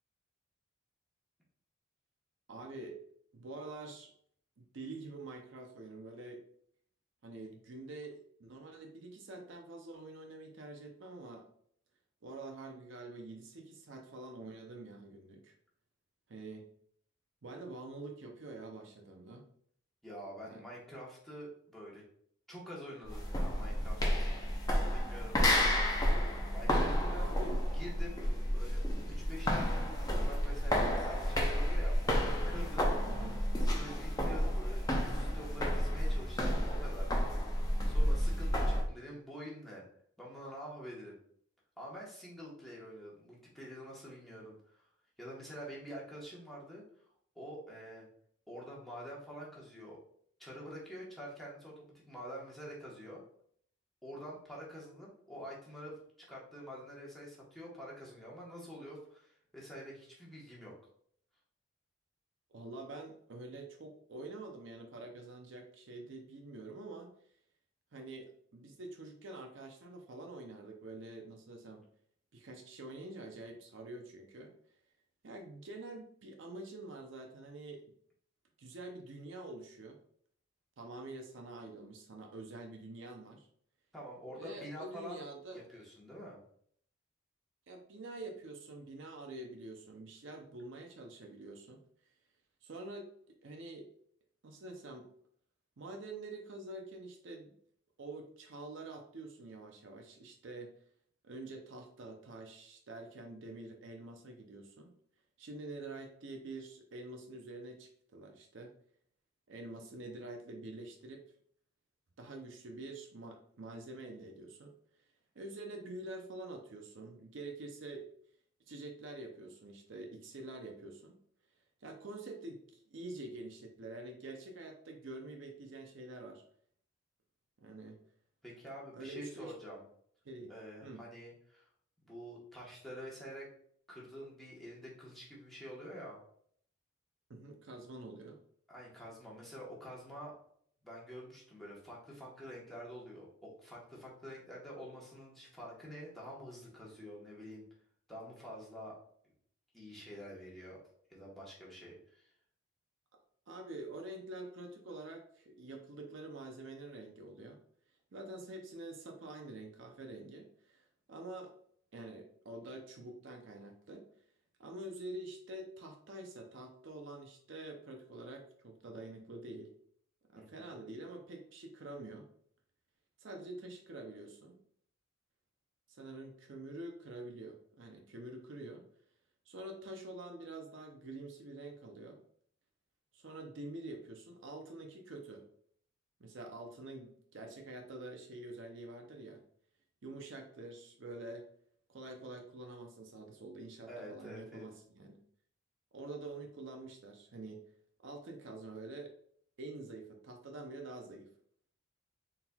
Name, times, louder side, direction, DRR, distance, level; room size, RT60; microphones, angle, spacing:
voice 1, 2.5-3.0 3.3-4.1 4.6-6.4 7.2-11.5 12.2-15.6 16.3-16.7 17.4-19.5 20.4-20.6 27.2-27.6 33.0-33.5 62.5-67.1 67.9-71.8 72.3-74.5 75.2-77.8 78.6-80.0 80.8-83.5 84.3-85.6 87.7-91.8 92.6-93.1 93.4-93.9 94.4-95.1 95.8-97.6 98.0-100.7 101.2-105.0 105.4-108.7 109.5-111.2 112.2-114.7 115.3-118.0 118.7-121.2 121.8-126.4 127.6-128.0 128.9-129.5 130.2-130.5 130.8-131.0 137.3-138.4 153.5-157.6 158.1-161.5 161.9-164.0 164.6-169.7 170.3-172.3 173.2-174.6 175.9-178.9 179.5-182.2 183.1-185.4 186.2-189.4 190.0-191.4 191.9-195.2 195.9-197.6 198.0-199.1 199.6-201.3, right 2 dB, 65° right, 3 dB, 0.6 m, -47 dB
voice 2, 20.0-22.0 22.5-24.3 24.9-25.4 26.5-27.4 27.7-28.2 28.5-33.0 33.6-37.1 37.9-39.8 40.2-41.2 41.8-44.9 45.2-46.8 47.3-48.1 48.5-50.0 50.4-53.2 54.0-56.0 56.3-60.7 83.9-85.2 85.5-86.4 128.4-129.8 130.5-131.6 132.0-133.5 133.9-136.2 138.7-140.3 140.8-147.6 148.1-149.0 149.2-149.3 149.7-150.8 151.1-152.3 170.4-170.8 193.9-194.7, equal, ahead, -5 dB, 1.1 m, -47 dB
sound 1, 23.1-38.9, equal, 20° left, 0.5 m, -31 dB
4.2 x 3.9 x 2.3 m, 0.63 s
head